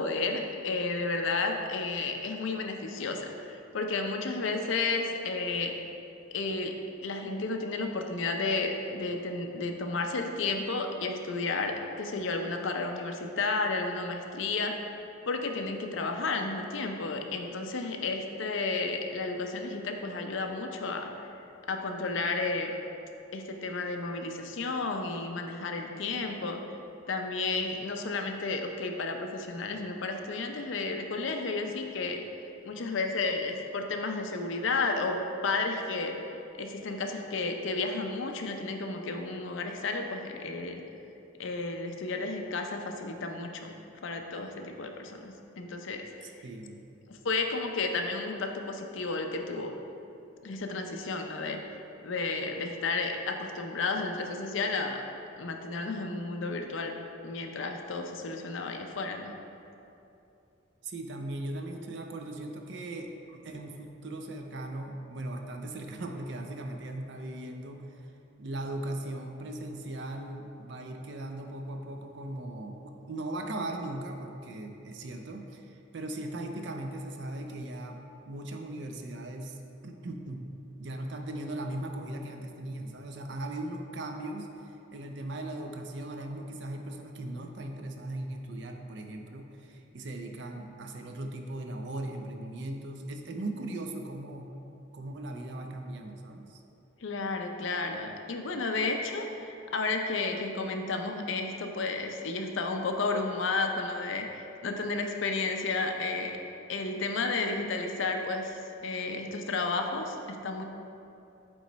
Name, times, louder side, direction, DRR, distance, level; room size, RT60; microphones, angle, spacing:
voice 1, 0.0-5.7 6.3-6.7 7.0-14.7 15.2-21.1 21.7-22.8 23.3-26.6 27.1-32.2 32.6-36.1 36.6-40.8 41.4-46.3 47.1-49.7 50.4-51.6 52.0-55.0 55.4-56.9 57.2-59.3 97.0-106.4 106.7-110.6, left 3 dB, 70° left, 4 dB, 0.5 m, -32 dB
voice 2, 46.2-46.8 60.8-67.8 68.4-78.0 78.3-80.5 80.8-94.5 94.9-96.6, right 1 dB, 60° right, 4 dB, 0.5 m, -38 dB
8.3 x 3.1 x 4.0 m, 2.8 s
head